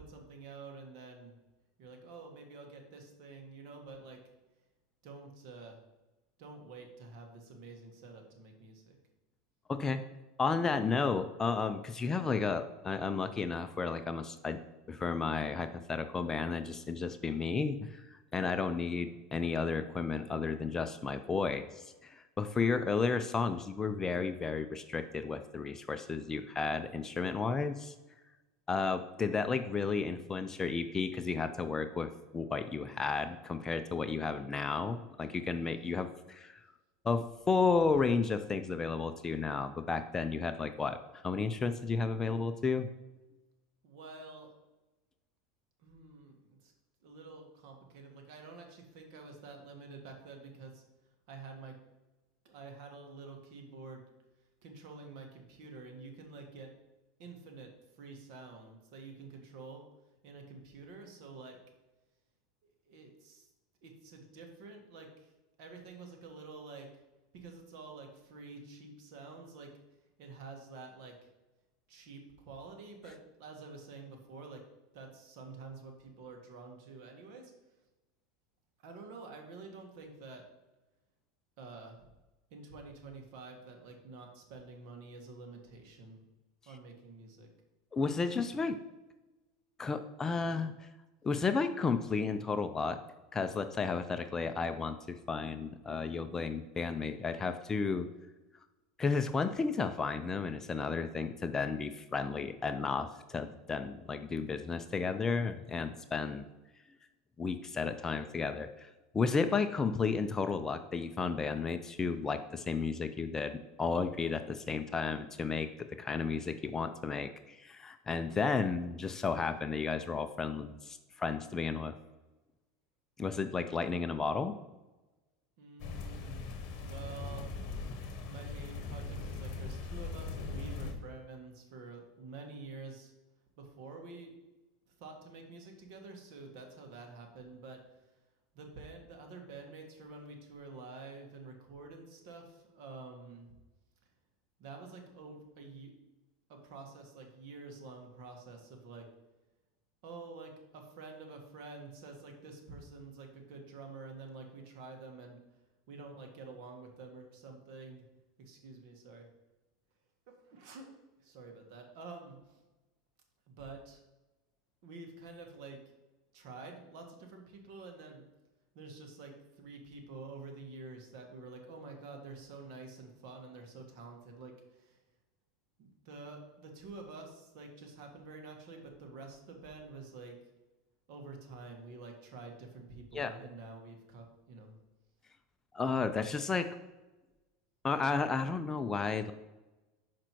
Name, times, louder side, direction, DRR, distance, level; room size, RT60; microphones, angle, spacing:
voice 1, 0.0-1.4 1.8-4.2 5.0-5.8 6.4-9.0 43.8-44.5 45.8-46.7 47.0-50.8 51.3-51.7 52.4-54.0 54.6-56.7 57.2-59.8 60.2-61.6 62.8-63.5 63.8-65.3 65.6-66.9 67.3-69.7 70.2-71.3 71.9-74.6 74.9-77.5 78.8-80.5 81.6-82.1 82.5-86.3 86.6-87.5 125.6-126.5 126.7-127.5 128.3-133.1 133.6-134.3 135.0-137.9 138.5-143.5 144.6-145.9 146.5-149.1 150.0-155.4 155.9-158.0 158.4-159.3 160.3-162.7 163.5-164.0 164.8-165.8 166.3-168.2 168.7-175.0 175.8-180.4 181.1-184.8, right 3 dB, 60° right, 3 dB, 1.6 m, -49 dB
voice 2, 9.7-10.0 10.4-14.6 14.9-27.9 28.7-36.6 37.0-42.9 87.9-88.8 89.8-90.9 91.2-93.0 93.3-98.1 99.0-106.4 107.4-108.9 109.1-115.7 116.0-121.9 123.2-124.5 183.1-183.3 185.7-186.7 187.8-189.3, left 4 dB, 20° left, 9 dB, 0.4 m, -33 dB
sound 1, 125.8-130.9, left 3 dB, 50° left, 1.1 m, -40 dB
6.0 x 5.0 x 4.5 m, 1.1 s
supercardioid pair, 130°, 3 cm